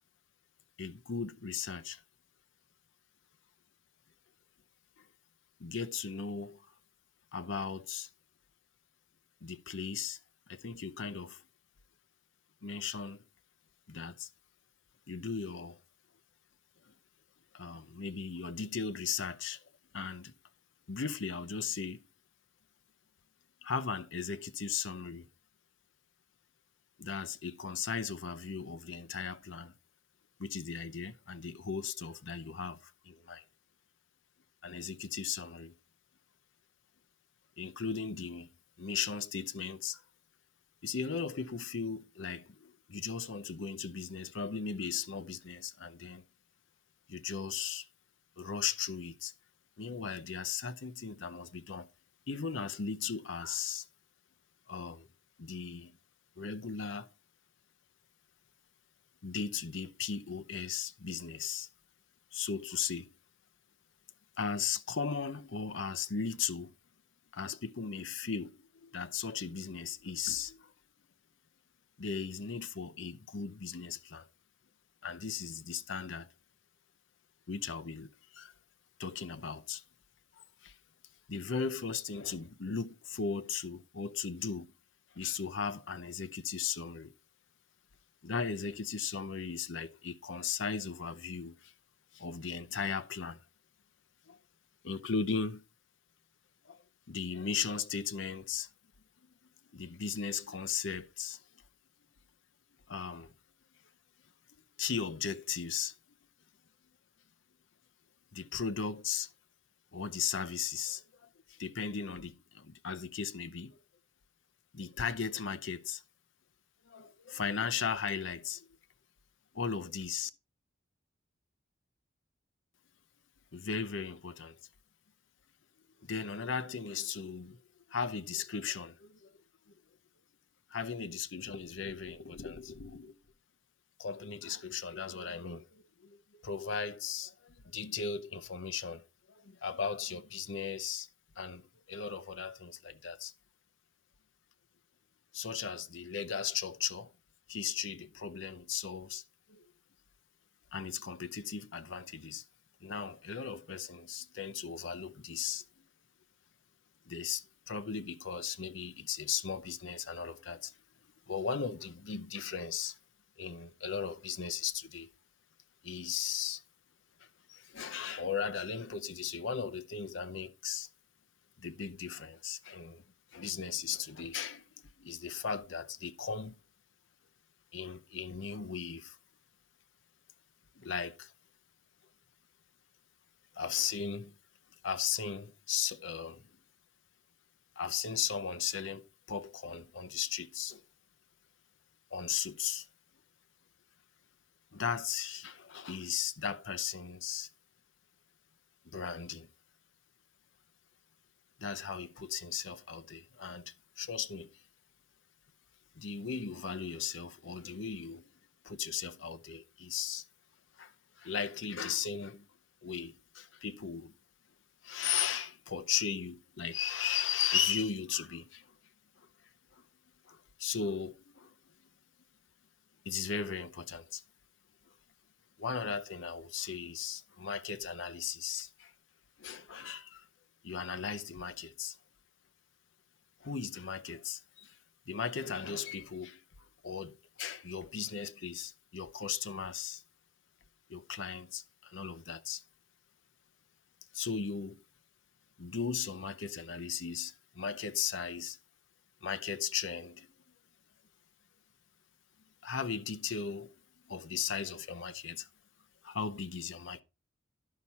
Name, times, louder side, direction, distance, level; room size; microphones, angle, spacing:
voice 1, 0.8-2.0 5.0-5.1 5.6-6.7 7.3-8.1 9.4-10.2 10.5-11.4 12.6-13.2 13.9-14.3 15.1-15.8 16.9-17.0 17.5-19.6 19.9-20.3 20.9-22.1 23.6-25.3 27.0-29.7 30.4-33.4 34.6-35.7 37.6-38.5 38.8-40.0 40.8-46.2 47.1-47.9 48.4-49.3 49.8-51.9 52.3-53.9 54.7-55.1 55.4-56.0 56.4-57.1 59.2-61.7 62.3-63.1 64.4-66.7 67.3-70.7 72.0-74.3 75.0-76.3 77.5-78.5 79.0-79.8 80.3-80.8 81.3-84.7 85.1-87.1 88.2-91.7 92.1-93.4 94.3-94.4 94.8-95.6 96.6-98.7 99.7-101.4 102.9-103.3 104.8-105.9 108.3-109.3 109.9-113.8 114.7-116.0 116.9-118.7 119.5-120.3 123.5-124.6 126.1-127.6 127.9-129.3 130.7-133.2 134.0-141.1 141.4-143.3 145.3-147.1 147.5-149.2 149.5-149.7 150.7-152.4 152.8-155.6 157.1-160.7 161.3-163.0 163.4-165.1 165.8-166.6 167.2-170.9 171.6-173.0 173.3-176.6 177.7-179.2 180.8-181.3 183.5-184.3 184.8-186.5 187.8-190.8 192.1-192.9 194.7-197.5 198.8-199.5 201.6-204.6 205.9-208.3 208.6-210.2 210.8-212.4 212.8-214.1 214.8-218.7 219.2-219.3 219.7-219.8 220.3-221.5 223.0-224.2 225.6-228.9 229.4-230.3 230.6-232.0 233.4-234.8 235.1-236.4 236.8-240.0 240.9-242.6 244.1-244.8 245.6-248.6 249.2-250.3 252.6-253.7 254.0-255.5 256.0-257.0, left 7 dB, 85° left, 0.7 m, -37 dB
11.5 x 5.8 x 4.2 m
head